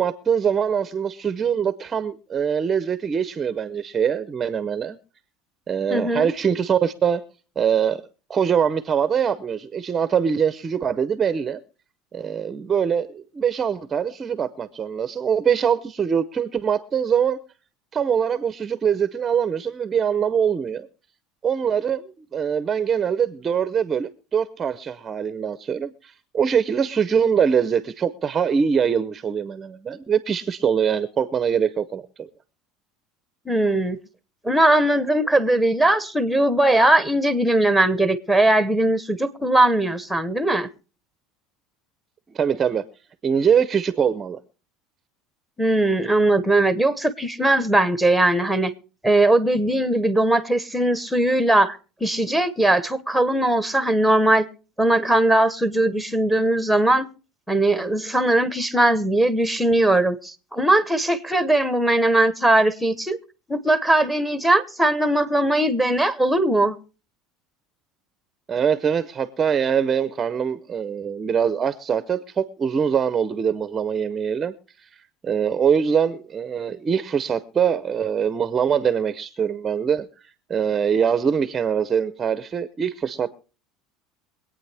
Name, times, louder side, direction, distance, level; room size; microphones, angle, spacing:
voice 1, 0.0-5.0 5.7-7.2 7.6-8.0 8.3-11.6 12.1-17.4 17.9-20.9 21.4-32.3 42.3-42.8 43.2-44.4 68.5-74.5 75.2-80.1 80.5-83.3, right 7 dB, 20° right, 0.6 m, -23 dB
voice 2, 5.9-6.3 33.5-34.0 34.4-40.7 45.6-48.7 49.0-54.5 54.8-57.1 57.5-63.2 63.5-66.8, right 1 dB, ahead, 0.9 m, -20 dB
24.0 x 8.9 x 3.4 m
cardioid pair, 160°, 0 cm